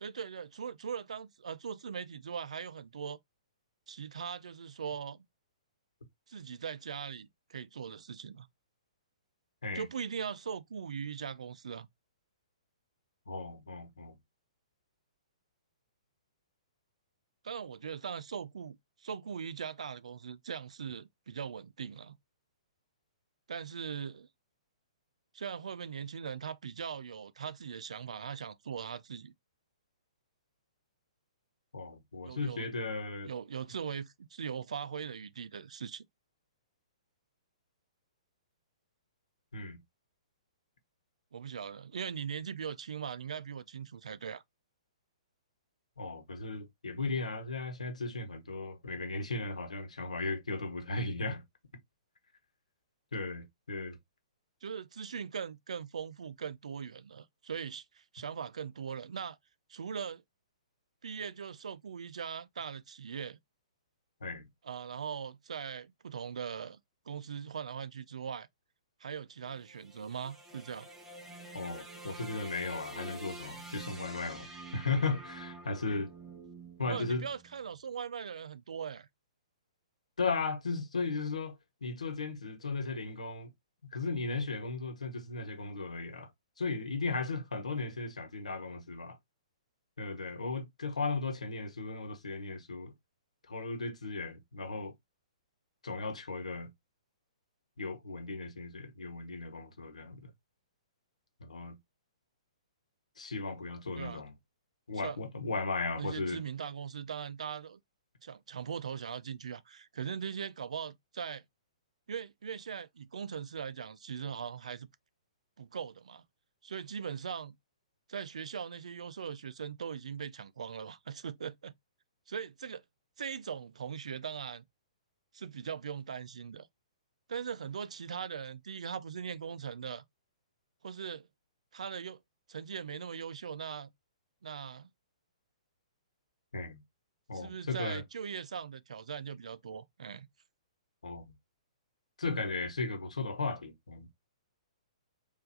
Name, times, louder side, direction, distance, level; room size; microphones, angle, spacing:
voice 1, 0.0-3.2 3.9-5.2 6.3-8.5 9.7-11.9 17.4-22.2 23.5-24.3 25.3-29.3 32.2-32.7 33.2-36.0 41.3-44.4 54.6-59.4 59.7-60.2 61.0-63.4 64.6-66.8 67.1-68.5 69.0-70.9 76.9-79.1 104.0-104.2 105.0-105.2 106.0-107.8 108.2-111.4 112.1-114.9 115.6-116.2 116.6-117.6 118.1-121.7 122.3-122.8 123.2-124.6 125.3-126.7 127.3-130.0 130.8-131.3 131.7-132.2 132.5-133.9 134.4-134.9 137.3-140.3, right 7 dB, 80° right, 0.4 m, -40 dB
voice 2, 13.3-14.1 31.7-33.3 39.5-39.8 46.0-51.4 53.1-54.0 64.2-64.5 71.5-76.1 76.8-77.3 80.2-83.5 83.9-86.3 86.6-89.2 90.0-92.9 93.5-94.9 95.8-96.7 97.8-100.3 101.4-101.8 103.2-104.3 104.9-106.4 136.5-136.8 137.3-138.0 141.0-141.3 142.2-144.1, left 3 dB, 90° left, 1.1 m, -36 dB
sound 1, 69.5-77.8, right 2 dB, 10° right, 0.8 m, -48 dB
4.4 x 2.5 x 2.5 m
hypercardioid pair, 135°, 4 cm